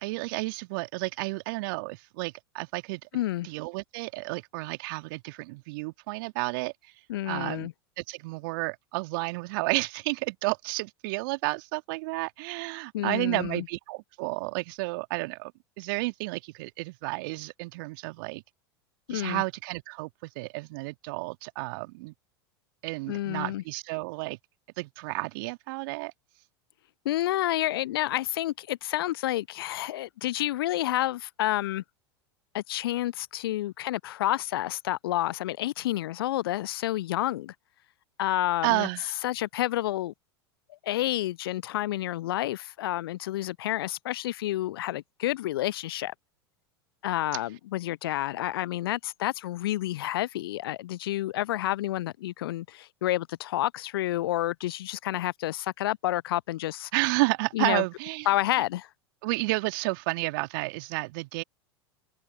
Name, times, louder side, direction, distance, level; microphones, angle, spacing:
voice 1, 0.0-3.0 3.4-6.7 7.3-7.7 8.0-15.5 15.8-18.4 19.1-22.1 22.8-24.4 24.8-26.1 38.6-39.2 56.9-58.3 59.2-61.4, right 26 dB, 55° right, 2.3 m, -31 dB
voice 2, 3.1-3.5 7.1-7.7 12.9-13.7 19.1-19.4 23.1-23.6 27.0-31.8 32.5-37.5 38.2-38.9 39.2-40.1 40.8-46.1 47.0-56.9 57.5-57.8 58.3-58.9, left 15 dB, 60° left, 0.4 m, -29 dB
figure-of-eight pair, 85°, 14 cm